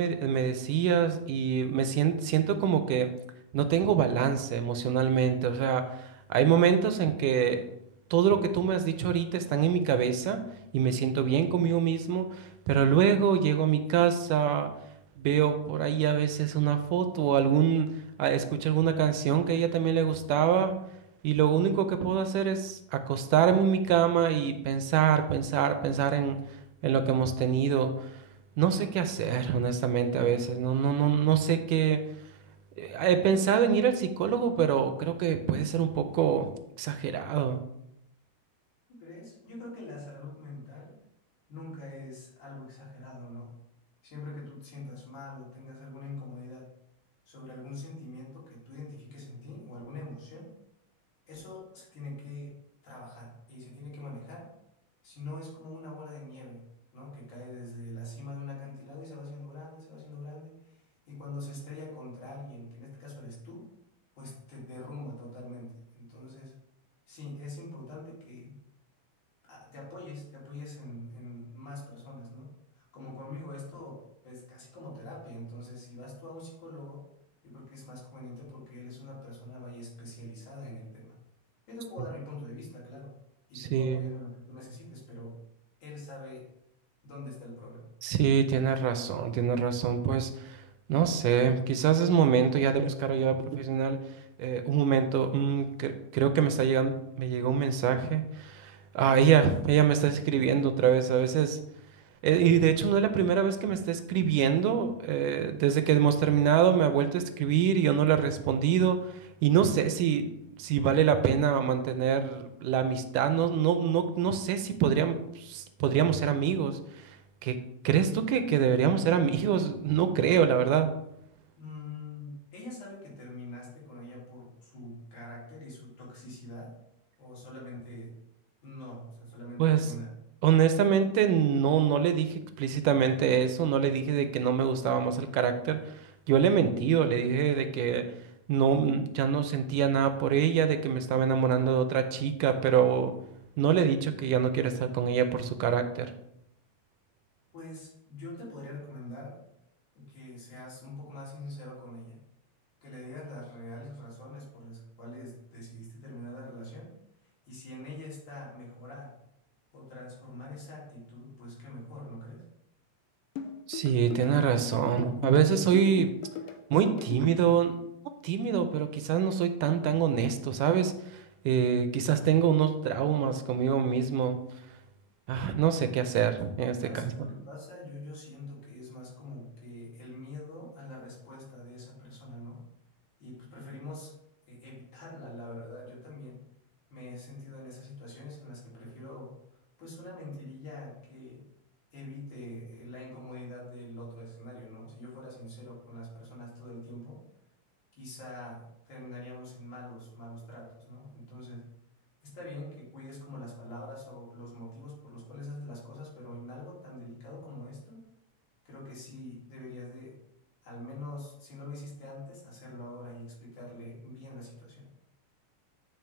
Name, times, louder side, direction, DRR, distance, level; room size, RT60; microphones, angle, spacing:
voice 1, 0.0-3.1 3.5-7.6 8.1-10.4 10.7-14.7 15.2-17.9 18.2-20.8 21.2-26.4 26.8-28.2 28.6-32.0 32.8-36.5 36.8-37.6 83.6-84.0 88.0-90.6 90.9-94.0 94.4-101.6 102.2-116.8 117.4-117.6 117.9-120.9 129.6-129.8 130.4-135.8 136.3-138.0 138.5-143.1 143.6-146.1 163.7-166.1 166.7-167.8 168.2-174.4 175.3-177.0, right 8 dB, 85° right, 9 dB, 2.2 m, -25 dB
voice 2, 39.0-41.0 41.5-43.5 44.0-46.7 47.3-50.5 51.3-52.5 52.8-54.5 55.0-56.6 56.9-63.7 64.2-66.5 67.1-68.6 69.4-72.5 72.8-77.0 77.4-81.2 81.7-83.2 83.5-85.4 85.8-86.5 87.0-87.9 121.6-126.7 127.2-128.1 128.6-130.1 147.5-149.4 150.0-152.2 152.8-156.9 157.5-159.1 159.7-162.4 176.8-182.6 183.2-184.1 184.5-186.4 186.9-189.3 189.8-191.4 191.9-197.2 198.0-201.7 202.2-208.0 208.7-210.2 210.6-214.9, left 1 dB, 65° left, -5 dB, 4.0 m, -44 dB
sound 1, 163.4-167.3, left 6 dB, 90° left, 2.3 m, -38 dB
9.1 x 5.3 x 3.4 m, 0.79 s
omnidirectional pair, 3.7 m